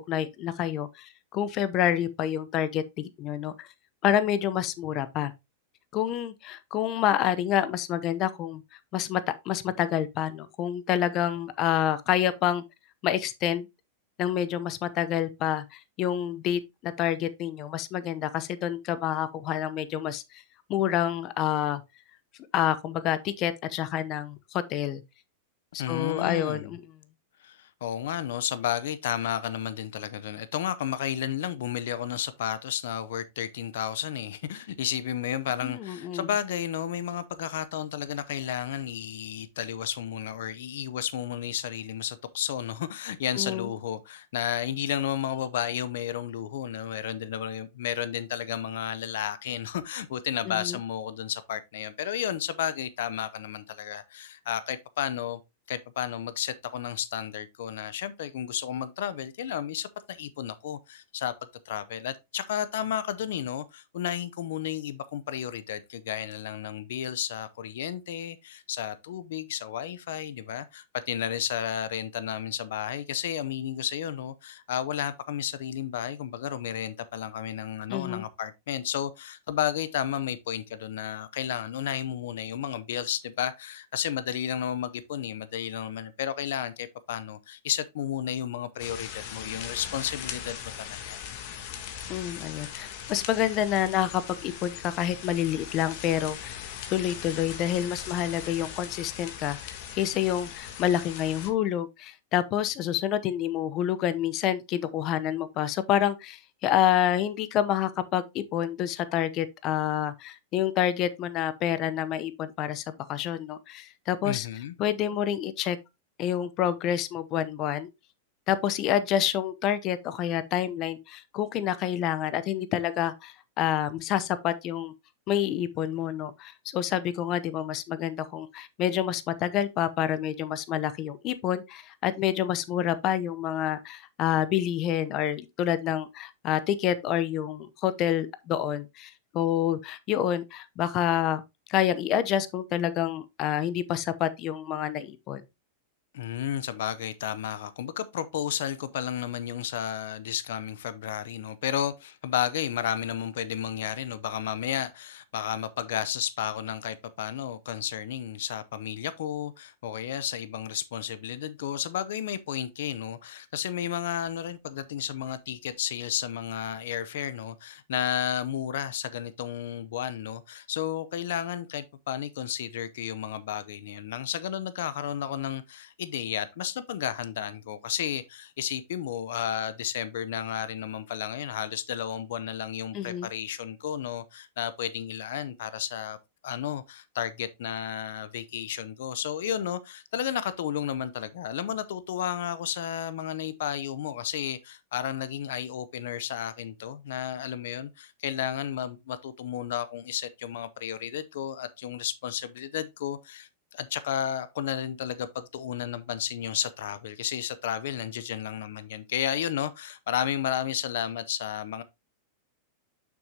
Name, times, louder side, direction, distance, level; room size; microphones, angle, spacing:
voice 1, 0.1-3.7 4.0-5.3 5.9-8.6 8.9-12.6 13.0-13.7 14.2-20.4 20.7-21.8 22.5-25.0 25.7-26.8 35.6-36.3 43.4-43.7 50.5-50.8 77.9-78.2 92.1-114.5 114.8-115.8 116.2-117.9 118.5-124.9 125.3-141.4 141.7-145.4 182.9-183.3, left 11 dB, 35° left, 0.8 m, -28 dB
voice 2, 25.8-26.7 27.4-55.4 55.7-61.3 61.7-91.2 114.2-114.7 146.1-186.2 186.4-211.8, left 10 dB, 75° left, 0.7 m, -32 dB
sound 1, 88.8-101.5, left 9 dB, 55° left, 1.5 m, -40 dB
7.0 x 6.1 x 2.8 m
supercardioid pair, 135°, 0 cm